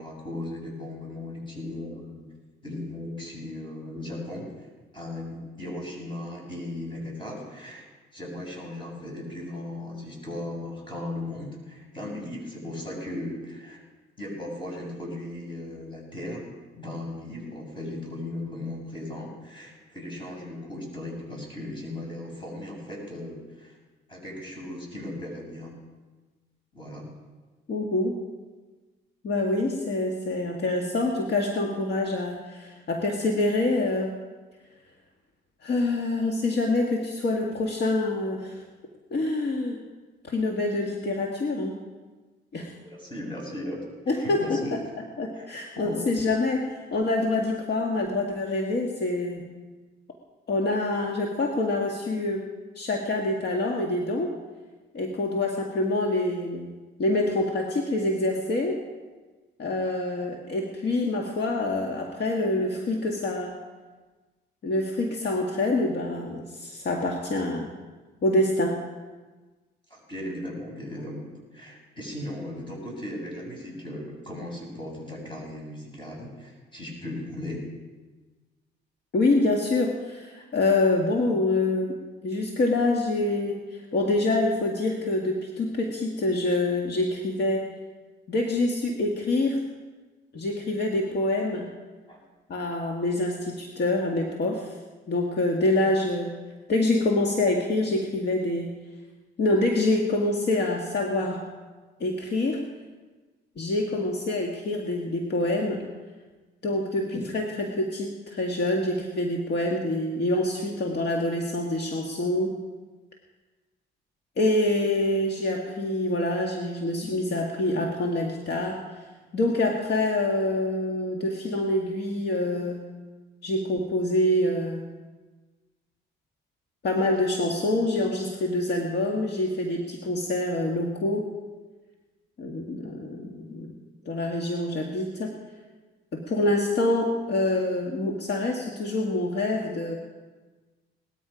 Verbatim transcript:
à cause des bombardements nucléaires euh, de l'Amérique sur euh, le Japon, à Hiroshima et Nagasaki. J'aimerais changer en fait les plus grandes histoires marquant le monde dans mes livres. C'est pour ça que il y a parfois j'introduis euh, la Terre dans mes livres. En fait, j'introduis notre monde présent et je change le cours historique parce que j'aimerais les reformer en fait euh, à quelque chose qui me plairait bien. Voilà. Mhm. Bah oui, c'est, c'est intéressant. En tout cas, je t'encourage à, à persévérer. Euh, euh, on ne sait jamais que tu sois le prochain euh, prix Nobel de littérature, hein. Merci, merci, euh, merci. On ne sait jamais. On a le droit d'y croire, on a le droit de rêver. C'est, on a, je crois qu'on a reçu euh, chacun des talents et des dons et qu'on doit simplement les, les mettre en pratique, les exercer. Euh, et puis, ma foi, euh, après, le, le fruit que ça, le fruit que ça entraîne, eh ben, ça appartient au destin. Ah, bien évidemment, bien évidemment. Et sinon, euh, de ton côté, avec la musique, euh, comment se porte ta carrière musicale, si je peux demander? Oui, bien sûr. Euh, bon, euh, jusque-là, j'ai... Bon, déjà, il faut dire que depuis toute petite, je, j'écrivais... Dès que j'ai su écrire, j'écrivais des poèmes à mes instituteurs, à mes profs. Donc, euh, dès l'âge... Dès que j'ai commencé à écrire, j'écrivais des... Non, dès que j'ai commencé à savoir écrire, j'ai commencé à écrire des, des poèmes. Donc, depuis très très petite, très jeune, j'écrivais des poèmes et, et ensuite, dans l'adolescence, des chansons. Et j'ai appris, voilà, j'ai- je me suis mise à, appris- à apprendre la guitare. Donc après, euh, de fil en aiguille, euh, j'ai composé euh, pas mal de chansons, j'ai enregistré deux albums, j'ai fait des petits concerts euh, locaux euh, dans la région où j'habite. Pour l'instant, euh, mon- ça reste toujours mon rêve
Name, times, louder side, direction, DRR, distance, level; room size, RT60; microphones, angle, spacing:
voice 1, 0.0-2.3 2.6-4.5 4.9-7.9 8.1-13.8 14.2-23.7 24.1-25.8 26.7-27.1 42.8-44.8 45.3-45.5 45.7-46.0 69.9-77.7 92.1-92.2, left 1 dB, 25° left, -1 dB, 7.0 m, -37 dB
voice 2, 27.7-28.2 29.2-34.1 35.6-38.6 39.1-39.8 40.3-41.8 42.5-42.7 44.1-44.6 45.2-49.5 50.5-52.4 52.8-54.3 54.9-56.7 57.0-58.8 59.6-63.6 64.6-67.7 68.2-68.8 79.1-82.0 82.2-87.7 88.3-89.6 90.3-91.7 92.5-94.7 95.1-96.3 96.7-98.7 99.4-101.4 102.0-102.6 103.6-105.8 106.6-112.5 114.4-118.8 119.3-122.9 123.4-124.8 126.8-131.3 132.4-133.7 134.1-135.3 136.1-140.0, left 2 dB, 60° left, 1 dB, 1.9 m, -26 dB
19.0 x 13.5 x 5.2 m, 1.3 s
cardioid pair, 90°, 20 cm